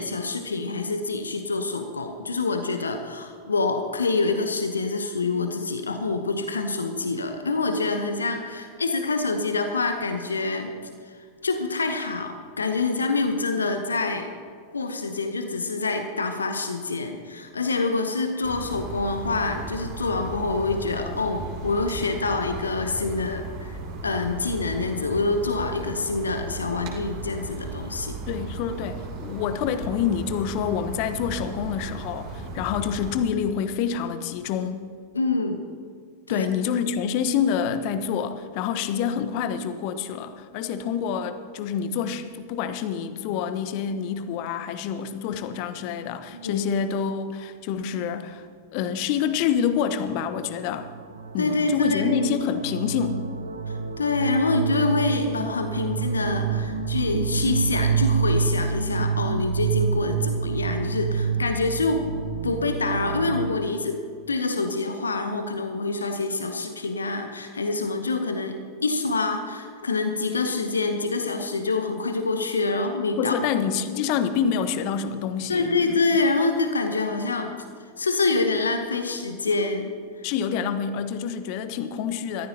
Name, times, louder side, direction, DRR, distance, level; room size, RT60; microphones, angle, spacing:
voice 1, 0.0-10.7 11.1-11.2 11.4-14.3 14.7-28.2 35.1-35.6 36.3-36.5 46.3-46.6 51.4-52.3 53.7-62.1 62.4-64.0 64.3-73.3 75.5-77.5 78.0-79.9, left 3 dB, 75° left, 7 dB, 0.9 m, -26 dB
sound 1, 18.4-33.2, right 2 dB, 45° right, 3.1 m, -36 dB
voice 2, 28.3-34.9 36.3-48.5 48.7-50.9 51.3-53.3 73.2-76.2 80.2-82.5, left 7 dB, 45° left, 11 dB, 1.0 m, -27 dB
sound 2, 50.3-50.4 50.7-63.6, right 6 dB, 70° right, 0.8 m, -28 dB
21.0 x 14.5 x 2.9 m, 2.2 s
figure-of-eight pair, 90°, 0 cm